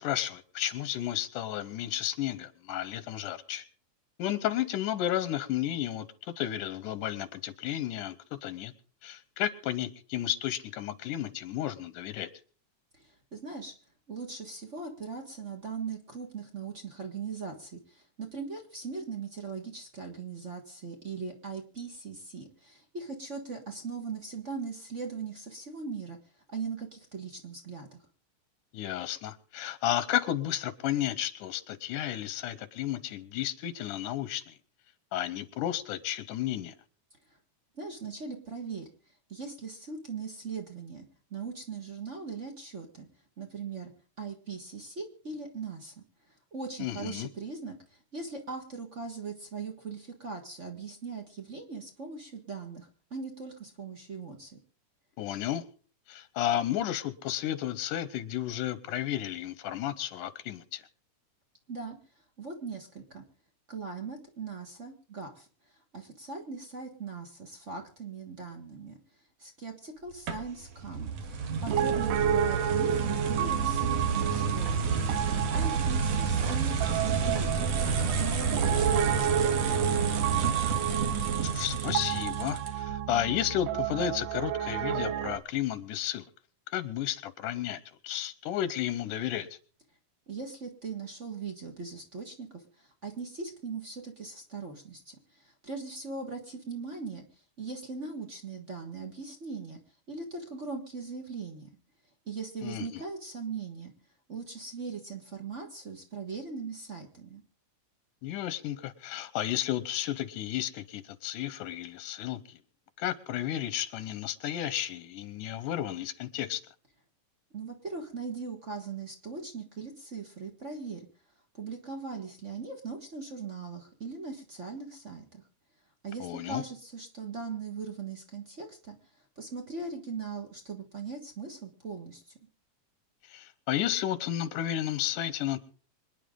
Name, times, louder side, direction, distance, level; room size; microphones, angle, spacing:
voice 1, 0.0-3.6 4.2-8.7 9.0-12.3 28.7-34.5 35.1-36.7 46.8-47.3 55.2-55.6 56.1-60.8 81.4-86.2 86.7-89.5 102.6-103.0 108.2-112.4 113.0-116.6 126.2-126.6 133.3-135.6, left 12 dB, 90° left, 2.4 m, -32 dB
voice 2, 12.9-13.7 14.1-26.2 26.5-28.0 37.7-38.9 39.3-41.0 41.3-43.1 43.4-43.9 44.2-46.0 46.5-54.6 61.7-62.0 62.4-63.2 63.7-65.5 65.9-69.0 69.4-75.1 75.5-77.6 78.0-80.4 90.3-97.2 97.6-99.8 100.1-101.7 102.2-103.9 104.3-107.4 117.5-121.0 121.5-125.4 126.0-128.9 129.4-132.2, right 4 dB, 35° right, 1.1 m, -40 dB
sound 1, 70.3-83.0, right 5 dB, 55° right, 2.2 m, -30 dB
Piano, 71.7-85.4, right 9 dB, 85° right, 2.5 m, -31 dB
25.5 x 10.0 x 3.8 m
omnidirectional pair, 3.6 m